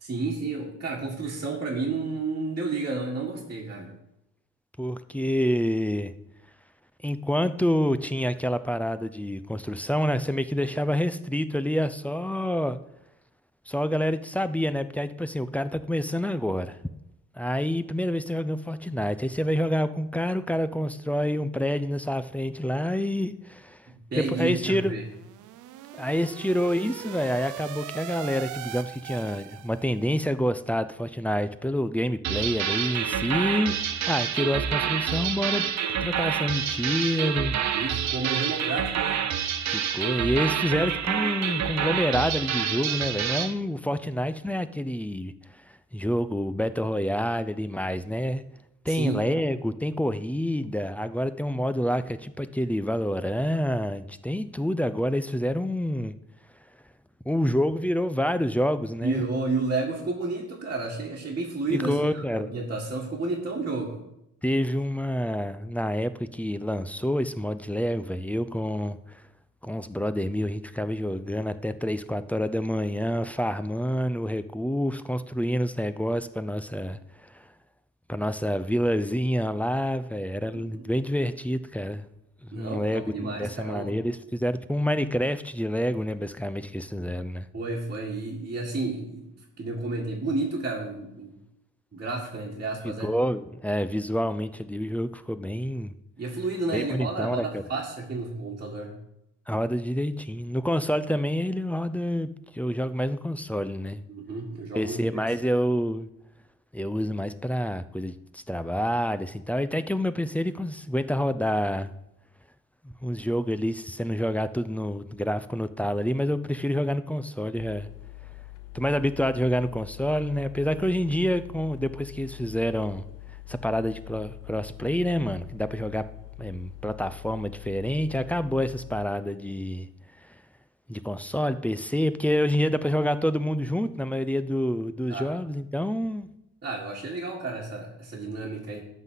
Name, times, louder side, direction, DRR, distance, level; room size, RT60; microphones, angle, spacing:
voice 1, 0.0-3.9 24.1-25.0 37.7-39.3 48.9-49.2 59.0-64.0 80.5-80.6 82.5-84.0 87.0-87.1 87.5-89.3 89.6-91.3 91.9-93.1 96.2-98.9 104.1-105.3 135.1-135.3 136.6-138.8, right 3 dB, 30° right, -4 dB, 1.9 m, -31 dB
voice 2, 4.8-6.1 7.0-12.8 13.7-16.8 17.4-23.9 24.1-24.9 25.9-33.7 34.0-35.7 36.0-37.6 39.7-45.6 45.9-48.4 48.8-56.2 57.3-59.2 61.7-62.5 64.4-69.2 69.6-77.4 78.1-82.0 82.4-87.5 92.8-95.9 96.7-97.6 99.5-104.0 104.7-106.1 106.7-111.9 112.8-117.9 118.7-123.0 123.5-126.0 126.4-129.9 130.2-130.4 130.9-136.3, equal, 5° left, 12 dB, 0.5 m, -28 dB
sound 1, 25.0-30.0, right 14 dB, 85° right, 0.5 m, -40 dB
sound 2, 32.2-43.5, right 8 dB, 65° right, 0.9 m, -28 dB
sound 3, 117.6-129.1, left 18 dB, 55° left, 0.7 m, -44 dB
11.5 x 4.1 x 7.5 m, 0.83 s
cardioid pair, 90°, 30 cm